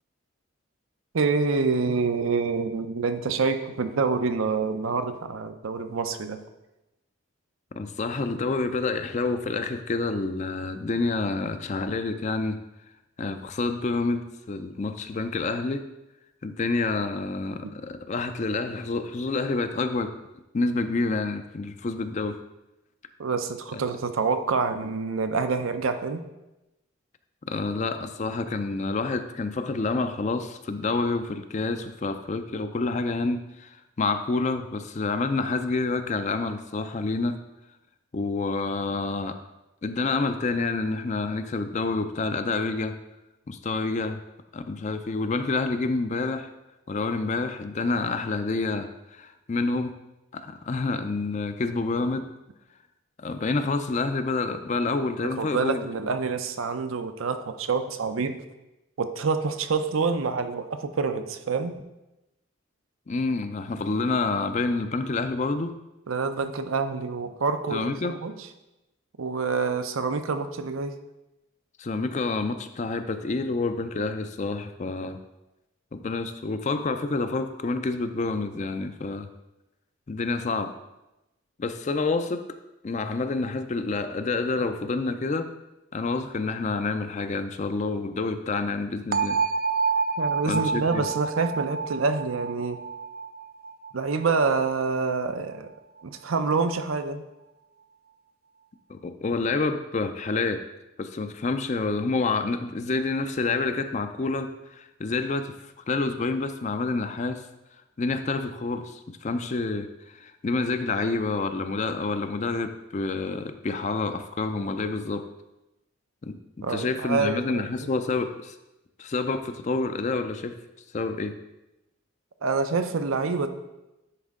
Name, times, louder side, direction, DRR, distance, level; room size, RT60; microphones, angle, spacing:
voice 1, 1.1-6.4 23.2-26.2 55.2-58.4 59.0-61.8 66.1-68.3 69.2-70.9 90.2-92.8 93.9-95.7 96.0-97.2 116.6-117.9 122.4-123.5, right 4 dB, 85° right, 8 dB, 0.6 m, -27 dB
voice 2, 7.8-12.6 13.2-15.8 16.4-20.2 20.5-22.4 27.5-37.4 38.1-39.4 39.8-43.0 43.5-44.2 44.5-46.5 46.9-49.9 50.3-52.3 53.2-55.8 63.1-65.8 67.7-68.2 71.8-75.2 75.9-79.3 80.1-80.7 81.6-82.5 82.8-85.5 85.9-89.4 90.5-91.1 98.9-100.6 101.0-105.5 105.9-107.4 108.0-115.3 116.2-118.6 119.0-120.6 120.9-121.4, left 3 dB, 35° left, 9 dB, 0.4 m, -28 dB
sound 1, 89.1-95.0, right 5 dB, 45° right, 0.3 m, -29 dB
10.0 x 4.4 x 3.6 m, 0.96 s
head